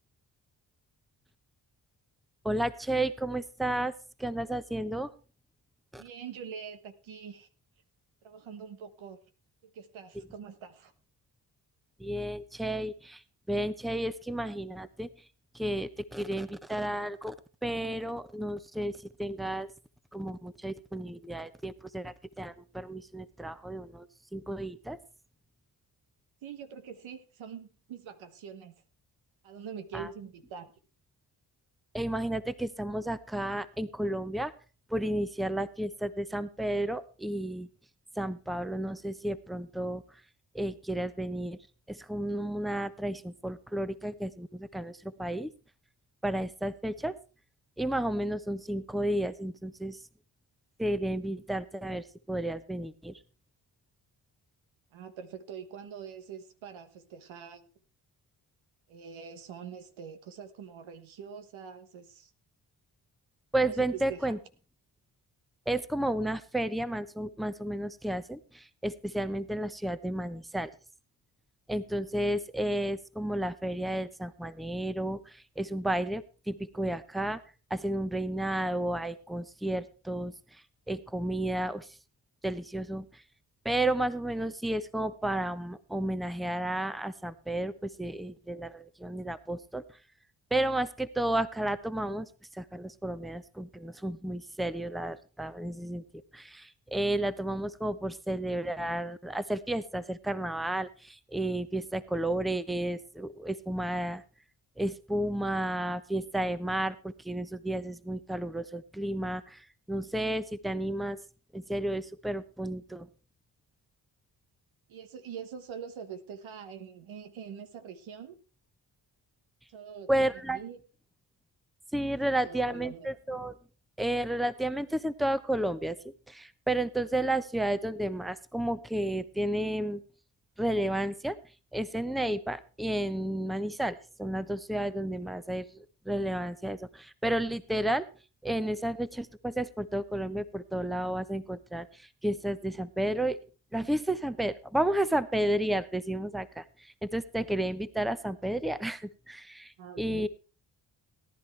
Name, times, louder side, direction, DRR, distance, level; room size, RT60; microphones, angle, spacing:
voice 1, 2.4-5.1 5.9-6.0 12.0-13.2 13.5-15.1 15.5-17.4 17.6-19.7 20.1-25.0 29.9-30.1 31.9-34.5 34.9-37.7 38.2-40.0 40.5-41.6 41.9-45.5 46.2-47.2 47.8-50.0 50.8-53.2 63.5-64.4 65.7-70.7 71.7-77.4 77.7-82.0 82.4-83.2 83.6-89.8 90.5-96.0 96.3-104.2 104.8-111.2 111.5-113.1 120.1-120.6 121.9-123.6 124.0-130.0 130.6-131.4 131.7-138.1 138.4-143.4 143.7-150.3, right 1 dB, ahead, 13 dB, 0.9 m, -32 dB
voice 2, 6.0-7.5 8.2-9.2 9.7-10.9 26.4-28.7 29.4-30.7 54.9-57.7 58.9-62.3 63.6-64.3 114.9-118.4 119.7-120.8 122.2-123.1 149.8-150.3, right 7 dB, 80° right, 9 dB, 1.5 m, -44 dB
18.0 x 10.5 x 3.4 m, 0.34 s
supercardioid pair, 55°, 47 cm